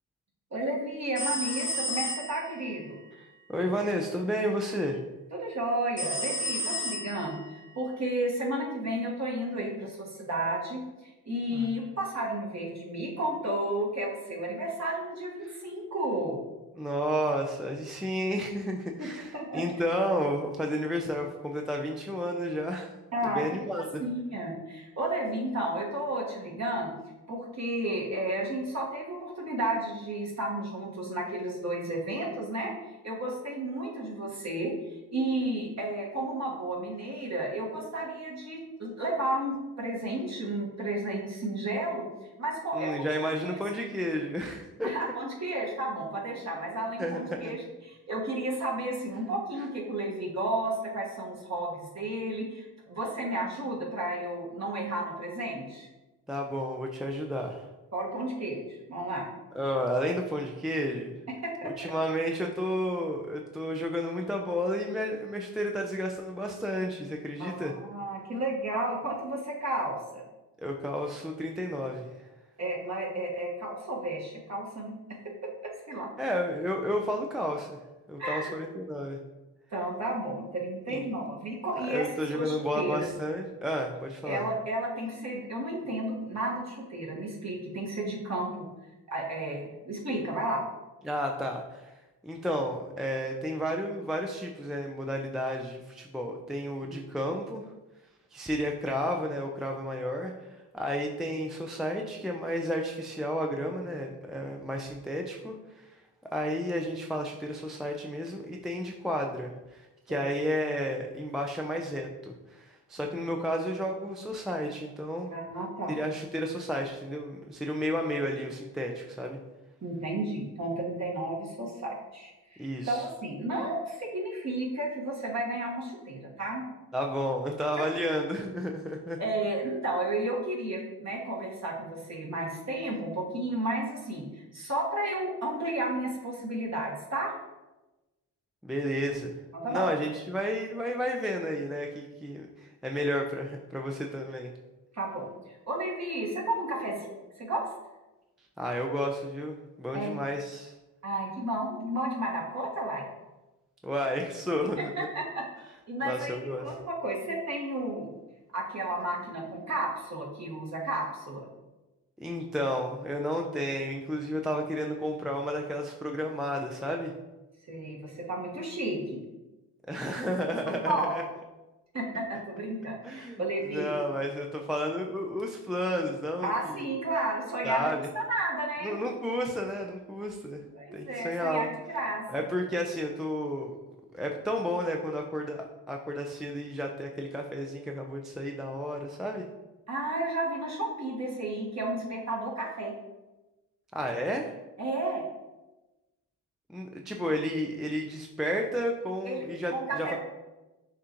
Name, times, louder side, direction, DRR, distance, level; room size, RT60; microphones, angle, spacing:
voice 1, 0.5-2.9 5.3-7.4 7.7-16.4 19.0-19.6 23.1-23.4 24.0-26.9 27.3-32.7 33.0-34.7 35.1-42.1 42.4-43.0 43.4-43.6 44.8-55.9 57.9-59.3 61.4-61.9 67.4-70.2 72.6-74.9 75.9-76.1 78.2-78.5 79.7-82.0 82.3-83.1 84.2-88.6 89.1-90.6 96.8-97.0 110.1-110.2 113.0-113.2 115.3-116.0 119.8-126.6 129.2-137.3 139.5-139.9 144.9-147.1 147.4-147.7 149.9-150.2 151.0-153.0 154.8-158.1 158.5-161.5 167.7-169.2 170.6-171.1 171.9-173.9 176.4-179.0 180.7-182.5 189.9-192.9 194.8-195.2 199.2-199.4 199.7-200.2, right 1 dB, 35° right, -2 dB, 1.5 m, -32 dB
sound 1, 1.2-2.6 6.0-7.4, equal, 25° left, 0.9 m, -32 dB
voice 2, 3.5-5.0 11.5-11.7 16.8-22.9 23.3-24.0 42.7-44.9 47.0-47.5 56.3-57.7 59.5-61.1 61.6-67.7 70.6-72.3 76.2-77.8 78.1-79.2 80.9-81.0 81.9-84.5 91.0-91.9 92.2-97.6 98.3-106.0 106.3-115.3 115.9-119.4 122.6-123.0 126.9-129.2 138.6-139.3 139.7-144.5 148.6-150.7 153.8-155.1 156.0-156.7 162.2-167.1 169.9-171.2 173.0-176.9 177.6-178.1 178.8-180.6 180.9-181.7 182.3-183.8 184.1-189.5 193.9-194.5 196.7-200.2, equal, ahead, 1 dB, 0.4 m, -32 dB
6.4 x 2.4 x 2.9 m, 1.1 s
supercardioid pair, 45°, 44 cm